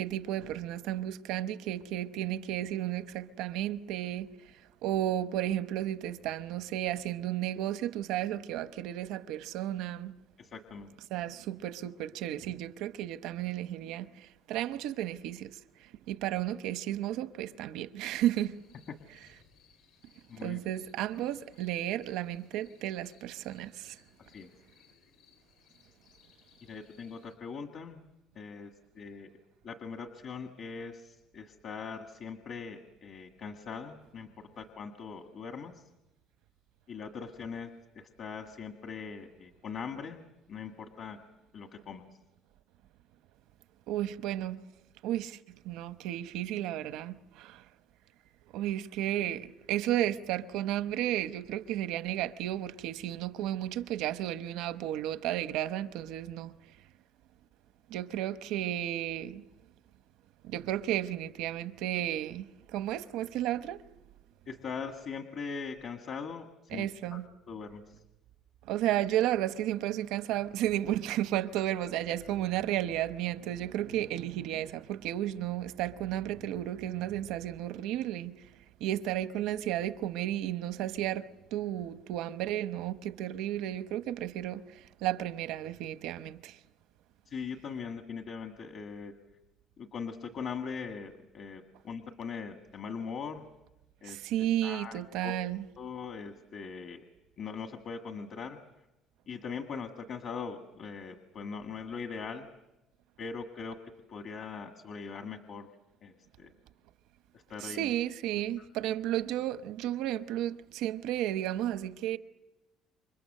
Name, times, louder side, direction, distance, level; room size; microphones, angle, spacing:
voice 1, 0.0-4.3 4.8-10.2 11.1-15.5 15.8-18.6 20.4-24.0 43.9-44.6 45.0-45.4 45.6-47.6 48.5-56.6 57.9-59.4 60.4-63.8 66.7-67.3 68.7-78.3 78.8-86.6 94.0-95.6 107.6-112.2, right 12 dB, 85° right, 0.9 m, -33 dB
voice 2, 10.4-10.9 20.3-20.6 24.3-24.5 26.6-28.0 28.3-28.7 28.9-29.3 29.6-34.3 34.6-35.8 36.9-37.7 37.9-40.2 40.5-41.2 41.5-42.0 64.5-67.2 67.5-68.0 87.3-89.1 89.8-93.5 94.0-94.2 94.6-95.3 95.8-97.0 97.4-98.6 99.3-102.5 103.2-103.8 104.1-105.7 106.0-106.5 107.3-107.9 108.6-108.7, left 5 dB, 50° left, 1.6 m, -41 dB
sound 1, 18.1-27.4, left 7 dB, 80° left, 7.7 m, -65 dB
29.0 x 25.5 x 6.6 m
cardioid pair, 150°, 0 cm